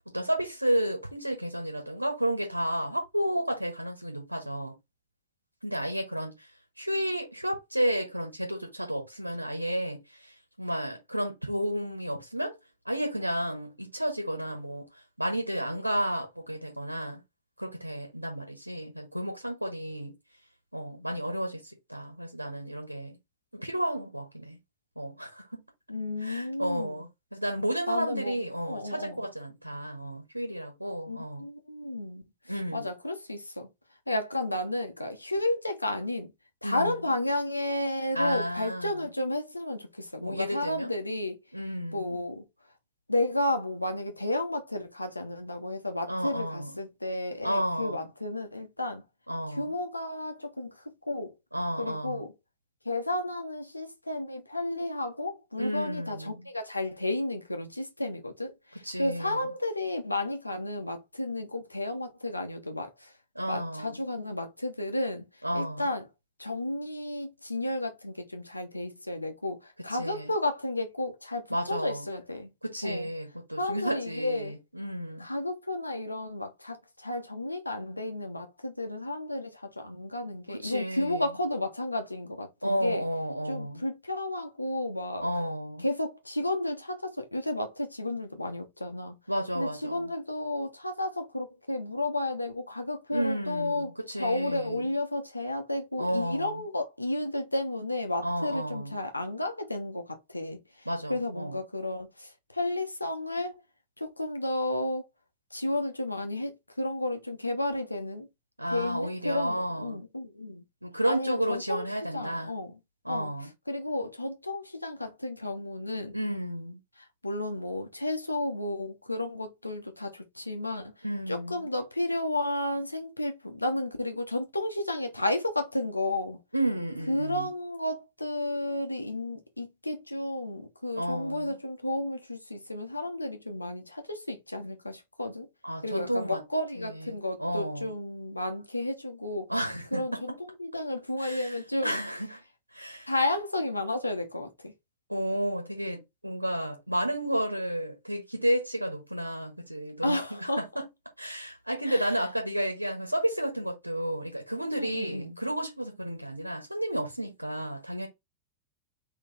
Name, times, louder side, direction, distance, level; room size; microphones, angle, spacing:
voice 1, 0.1-4.7 5.6-6.5 6.8-12.5 12.8-14.9 15.2-17.2 17.6-20.1 20.7-23.2 23.5-24.6 25.0-25.5 26.2-31.5 32.5-32.9 36.6-37.0 38.1-39.0 40.2-40.9 41.5-42.2 46.1-46.8 47.4-48.1 49.3-49.7 51.5-52.2 55.6-56.5 58.8-59.5 63.3-64.0 65.4-65.9 69.9-70.3 71.5-72.1 72.6-75.3 80.5-81.3 82.6-83.8 85.2-85.8 89.3-90.1 93.1-94.9 96.0-96.6 98.2-99.0 100.8-101.6 108.6-110.0 110.8-112.5 113.0-113.5 116.1-116.8 121.0-121.7 126.5-127.5 130.9-131.6 135.6-136.4 136.8-137.9 139.5-140.4 141.2-142.4 142.7-143.1 145.1-150.9 151.2-158.1, equal, 90° right, 1.3 m, -32 dB
voice 2, 25.9-26.9 27.9-29.3 31.1-32.2 32.7-33.7 34.1-36.3 36.6-41.4 41.9-42.4 43.1-49.0 49.6-50.8 51.1-51.3 51.8-52.3 52.8-63.1 63.5-65.2 65.5-66.1 66.4-72.5 72.8-73.1 73.6-74.6 75.2-83.1 83.5-85.3 85.8-89.2 89.5-93.9 94.2-100.6 101.1-103.5 104.0-105.0 105.5-108.3 108.7-110.6 111.1-111.8 112.1-112.8 113.1-113.3 113.7-116.2 117.2-120.9 121.3-126.4 127.1-135.5 135.8-139.5 139.9-142.0 143.1-144.7 150.0-150.6 151.9-152.0 154.8-155.4, left 1 dB, 85° left, 1.0 m, -32 dB
4.0 x 3.2 x 4.0 m
figure-of-eight pair, 90°, 0 cm